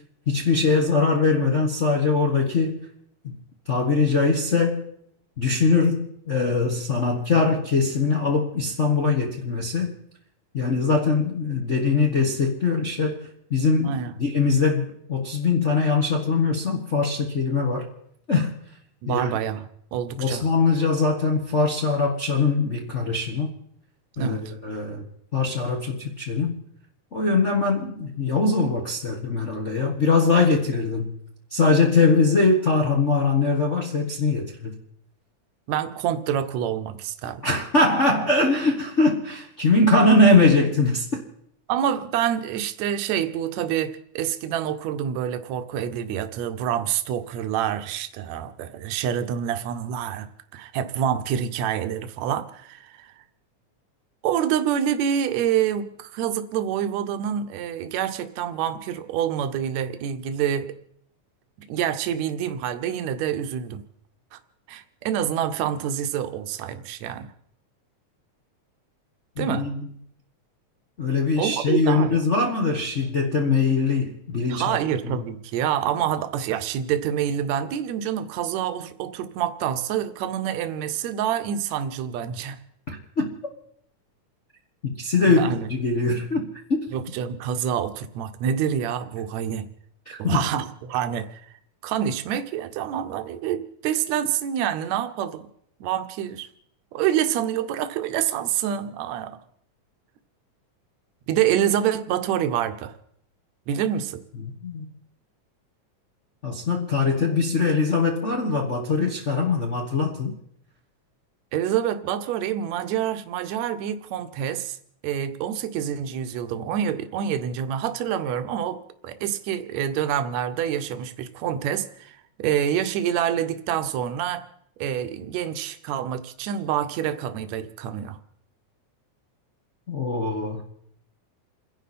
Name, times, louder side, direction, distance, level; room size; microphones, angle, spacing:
voice 1, 0.3-2.8 3.2-3.3 3.7-4.8 5.4-9.9 10.5-13.2 13.5-17.9 18.3-18.5 19.1-19.3 20.2-23.5 24.2-25.1 25.3-26.6 27.1-31.1 31.5-34.8 37.4-41.1 69.4-69.8 71.0-74.8 75.0-75.2 82.9-83.3 84.8-86.9 90.1-90.5 104.4-104.9 106.4-110.3 129.9-130.6, left 3 dB, 55° left, 0.8 m, -22 dB
voice 2, 13.8-14.1 19.0-19.7 19.9-20.5 24.2-24.5 35.7-37.4 41.7-53.1 54.2-60.7 61.7-63.8 64.3-64.4 64.7-67.3 69.4-69.7 71.4-72.2 74.5-82.6 85.4-85.7 86.9-89.7 90.2-91.5 91.8-95.5 95.8-96.5 96.9-99.4 101.3-102.9 103.7-104.2 111.5-114.8 115.0-124.5 124.8-128.2, right 9 dB, 70° right, 2.1 m, -27 dB
29.5 x 11.0 x 4.2 m
omnidirectional pair, 3.5 m